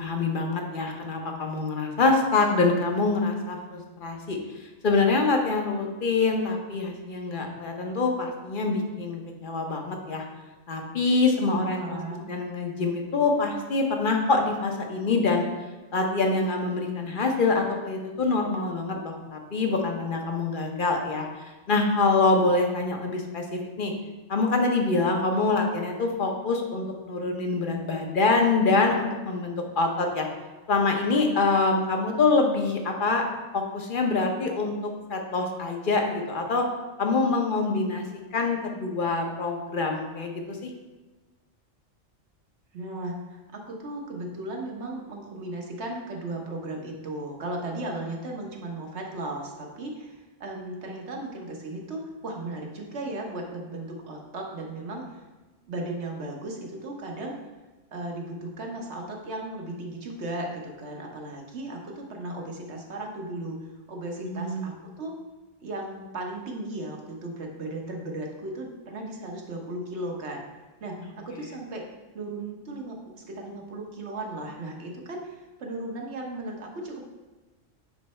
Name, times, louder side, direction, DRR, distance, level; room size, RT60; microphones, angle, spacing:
voice 1, 0.0-10.2 10.7-12.0 12.3-15.4 15.9-23.9 24.3-30.3 30.7-33.3 33.5-36.7 37.0-38.0 38.3-40.7 64.2-64.7 71.0-71.1, left 3 dB, 45° left, 2 dB, 1.0 m, -25 dB
voice 2, 11.4-12.3 42.7-55.2 55.6-57.3 57.9-63.6 63.9-65.2 65.6-70.4 70.8-71.9 72.1-73.0 73.3-77.0, right 2 dB, 65° right, 0 dB, 1.3 m, -36 dB
9.3 x 3.3 x 4.4 m, 1.2 s
omnidirectional pair, 1.3 m